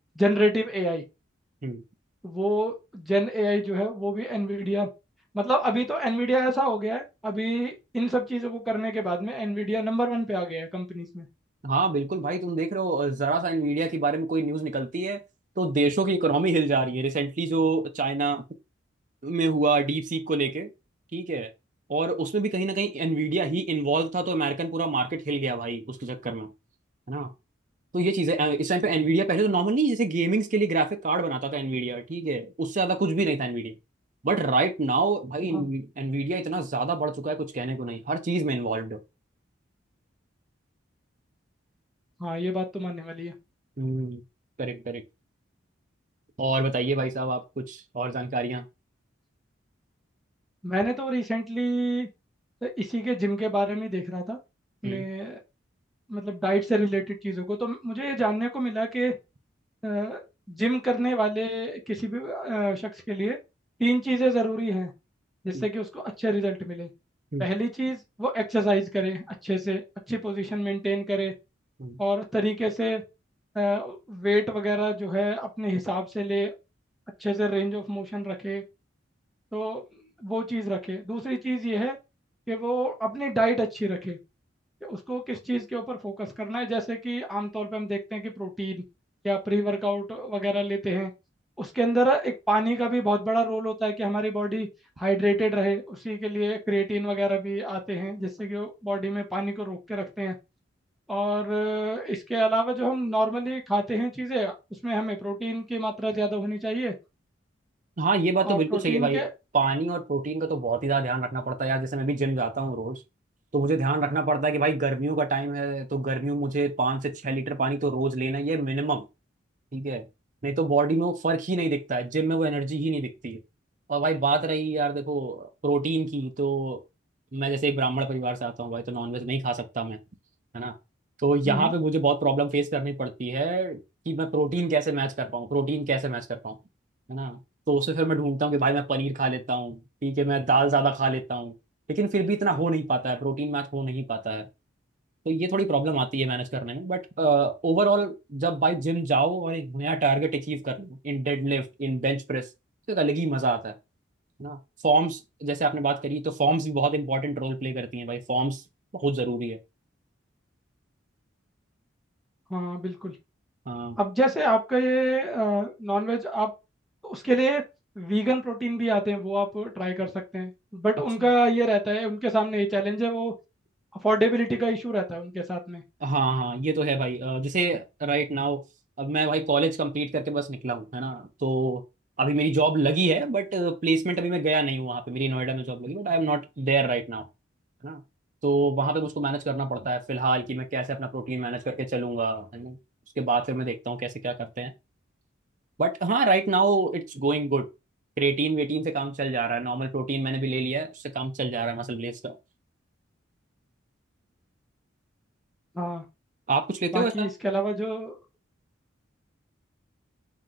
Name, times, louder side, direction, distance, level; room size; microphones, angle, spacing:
voice 1, 0.2-1.0 2.2-4.9 5.3-11.3 35.5-35.7 42.2-43.3 50.6-52.1 52.6-54.4 54.8-55.4 56.1-59.1 59.8-63.4 63.8-64.9 65.4-66.9 67.4-69.8 70.1-71.3 72.0-73.0 73.5-76.5 77.2-78.6 79.5-79.8 80.2-82.0 82.5-84.2 84.8-88.8 89.2-91.1 91.6-94.7 95.0-100.3 101.1-104.5 104.8-107.0 108.4-109.3 131.4-131.7 162.5-163.1 164.0-166.5 167.0-167.6 168.0-173.3 174.0-175.8 205.7-206.0 206.9-208.1, right 1 dB, ahead, 0.8 m, -27 dB
voice 2, 11.6-15.2 15.6-18.4 19.2-20.7 21.1-21.5 21.9-26.5 27.1-27.3 27.9-33.7 34.2-39.0 43.8-44.2 44.6-45.0 46.4-48.7 54.8-55.0 65.5-65.6 67.3-67.5 71.8-72.0 108.0-109.3 109.5-113.0 113.5-119.0 119.7-120.1 120.4-123.4 123.9-126.8 127.3-130.0 130.5-130.7 131.2-133.8 134.1-136.6 137.1-137.4 137.7-141.5 141.9-144.5 145.3-152.5 152.9-153.7 154.4-158.6 158.9-159.6 163.7-164.0 176.0-178.6 179.0-181.8 182.2-187.3 187.8-188.0 188.4-192.8 193.2-194.7 195.8-197.7 198.2-202.3 206.5-207.3, right 3 dB, 40° right, 0.6 m, -26 dB
3.3 x 2.9 x 3.8 m
head